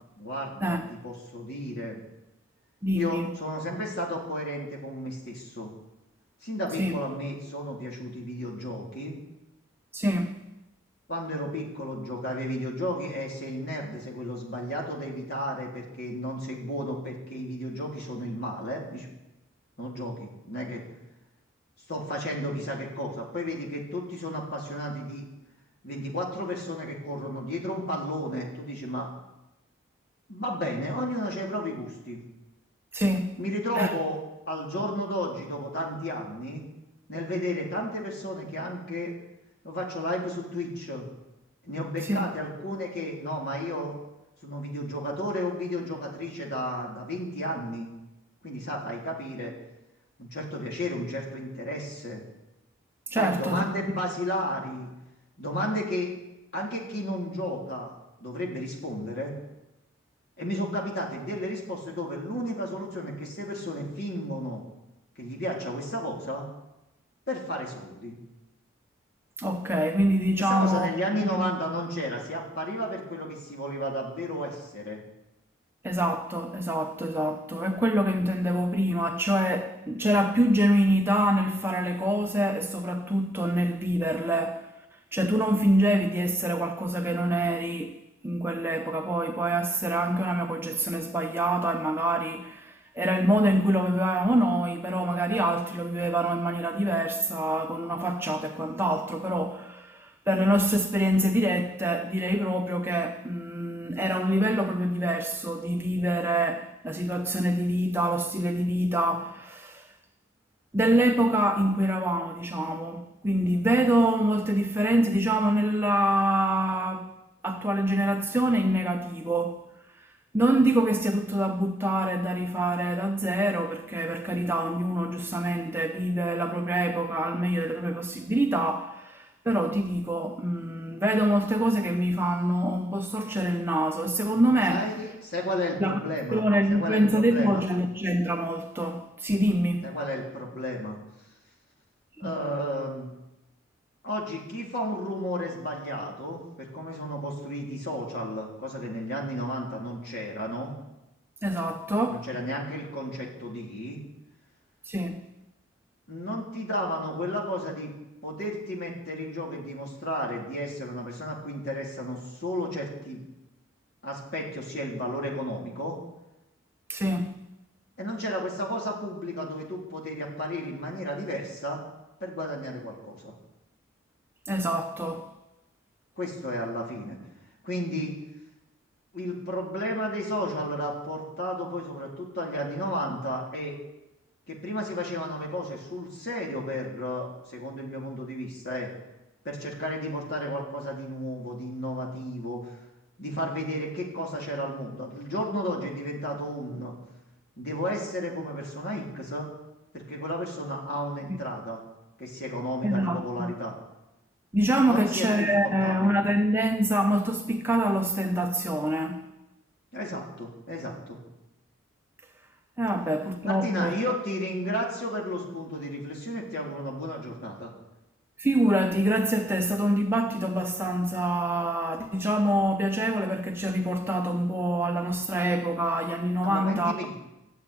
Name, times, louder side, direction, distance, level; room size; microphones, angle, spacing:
voice 1, 0.2-2.0 2.9-5.7 6.4-9.1 11.1-19.1 19.8-20.8 21.9-25.3 25.8-29.1 30.3-32.2 33.4-34.2 34.5-36.6 37.1-39.1 39.6-41.1 41.6-44.0 44.4-47.9 48.4-49.5 50.2-52.2 53.1-54.9 55.4-56.1 56.5-57.9 58.2-59.3 60.4-64.6 65.2-66.4 67.3-68.2 70.5-75.0 134.7-137.6 139.8-141.0 142.2-143.1 144.0-150.7 152.1-154.0 156.1-157.9 158.2-163.2 164.0-166.0 168.0-171.8 172.2-173.3 176.2-177.2 177.6-178.1 179.1-183.8 184.5-188.9 189.4-192.7 193.2-196.9 197.6-199.5 199.9-201.8 202.2-203.7 204.9-206.1 209.9-211.2 213.4-217.7 226.4-227.1, equal, 50° left, 3.7 m, -33 dB
voice 2, 2.8-3.3 6.8-7.0 9.9-10.4 32.9-33.4 33.8-33.9 42.0-42.3 53.1-54.0 69.4-70.9 71.2-71.5 75.8-84.7 85.1-88.0 88.2-109.9 110.7-117.1 117.4-119.6 120.0-120.1 120.3-134.9 135.8-136.0 136.3-139.9 142.2-142.4 151.4-152.3 154.8-155.2 166.9-167.3 174.5-175.3 201.3-201.4 202.8-203.5 204.5-209.3 212.8-213.9 218.4-227.1, right 1 dB, 10° right, 0.7 m, -26 dB
14.5 x 8.0 x 9.9 m
head